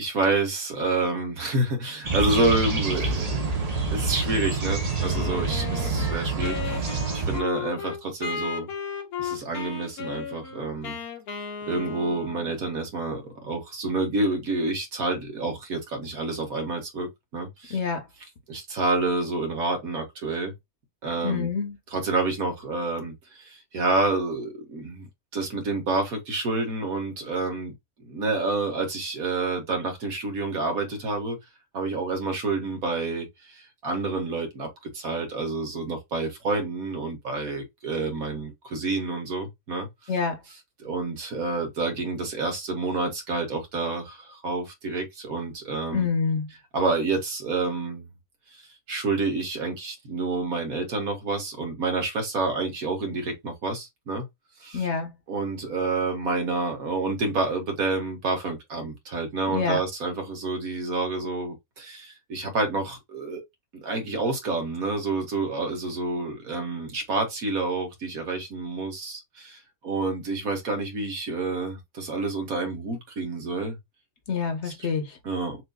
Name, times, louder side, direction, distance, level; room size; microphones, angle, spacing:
voice 1, 0.0-3.4 3.9-8.7 9.2-11.0 11.7-17.8 18.5-20.5 21.0-21.5 21.9-27.7 28.0-31.4 31.7-40.1 40.8-46.1 46.7-48.1 48.6-54.3 54.6-54.9 55.3-63.4 63.7-73.8 74.6-74.7 75.2-75.6, right 3 dB, 75° right, 1.8 m, -28 dB
sound 1, 2.0-7.4, right 3 dB, 35° right, 0.7 m, -27 dB
Wind instrument woodwind instrument, 5.0-12.7, left 6 dB, 90° left, 1.5 m, -35 dB
voice 2, 17.7-18.0 21.2-21.8 40.1-40.4 45.9-46.5 54.7-55.1 59.5-59.8 74.3-75.2, left 5 dB, 55° left, 1.1 m, -26 dB
6.5 x 2.7 x 2.3 m
omnidirectional pair, 1.5 m